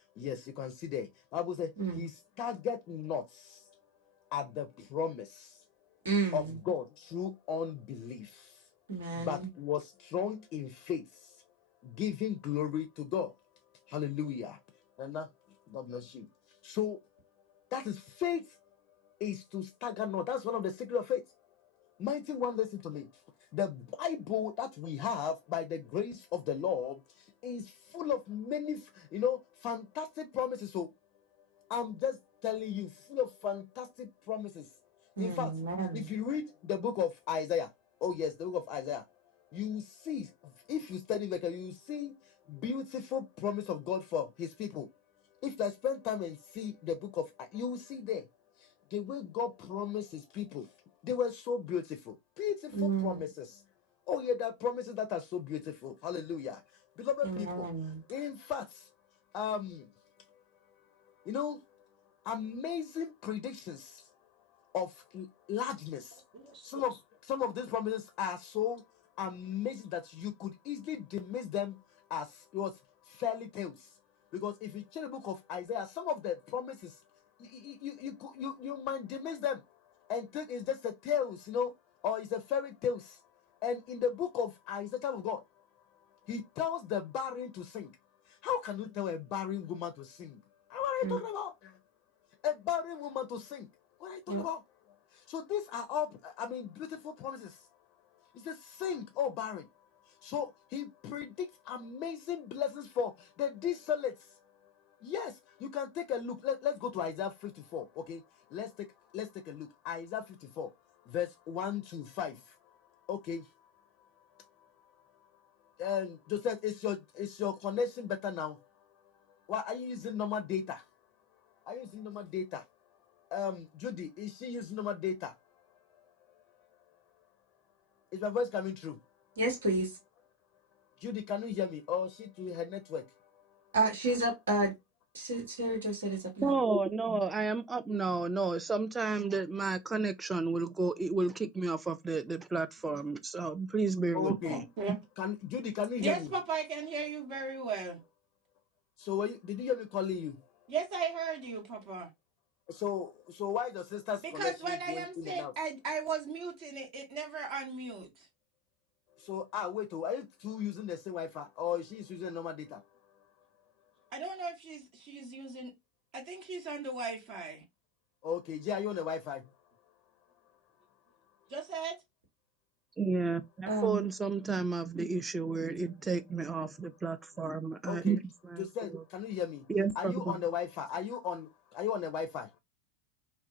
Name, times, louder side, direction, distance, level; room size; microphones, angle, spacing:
voice 1, 0.2-1.1 1.3-1.7 2.0-2.1 2.4-3.2 4.3-4.6 4.9-5.2 6.3-6.8 7.1-8.2 9.3-9.8 10.1-11.0 12.0-12.8 13.1-13.3 13.9-14.5 15.0-15.2 15.7-16.2 16.7-17.0 17.7-18.4 19.2-21.2 22.0-23.0 23.5-26.9 27.4-27.6 27.9-28.8 29.1-29.4 29.6-30.9 31.7-32.1 32.4-33.9 34.3-34.5 35.2-35.5 35.9-37.7 38.0-39.0 39.5-40.2 40.7-42.1 42.6-44.9 45.4-47.0 47.5-48.2 48.9-50.6 51.1-51.8 52.4-52.6 52.8-53.3 54.1-56.6 57.0-57.5 58.1-58.6 59.3-59.8 61.3-61.6 62.3-63.8 64.7-64.9 65.1-66.0 66.7-66.9 67.3-68.8 69.2-71.7 72.1-72.2 72.5-72.7 73.2-73.7 74.4-76.7 77.6-79.6 80.1-81.7 82.0-83.0 83.6-85.4 86.3-87.5 87.7-87.9 88.4-89.9 90.7-91.5 92.4-93.6 94.0-94.6 95.3-96.1 96.4-96.7 97.2-97.5 98.5-98.6 98.8-99.6 100.3-100.5 100.7-101.3 101.7-103.1 103.4-104.1 105.0-105.3 105.6-107.3 107.7-108.2 108.5-108.7 109.1-110.2 110.6-110.7 111.1-112.3 113.1-113.4 115.8-118.5 119.5-120.8 121.7-122.6 123.3-125.3 128.1-128.9 131.0-133.0 144.1-144.6 145.2-146.3 149.1-150.3 152.8-153.1 153.4-155.5 159.3-162.5 168.2-169.4 177.9-178.2 178.6-179.6 180.0-181.5 181.8-182.5, left 8 dB, 50° left, 0.4 m, -35 dB
voice 2, 6.0-6.6 8.9-9.5 35.2-36.1 52.7-53.2 57.2-58.0 91.0-91.2 94.3-94.4 129.4-130.0 133.7-134.7 135.1-136.6 173.7-174.0, right 3 dB, 85° right, 1.1 m, -31 dB
voice 3, 66.3-66.7 142.9-143.0 144.4-145.0 146.0-148.0 150.7-152.1 154.2-158.3 164.1-165.7 166.1-167.6 171.5-172.0, right 5 dB, 55° right, 0.8 m, -37 dB
voice 4, 136.4-144.7 173.0-179.0 179.7-180.4, right 4 dB, 15° right, 0.3 m, -32 dB
2.6 x 2.0 x 2.4 m
hypercardioid pair, 95°, 0 cm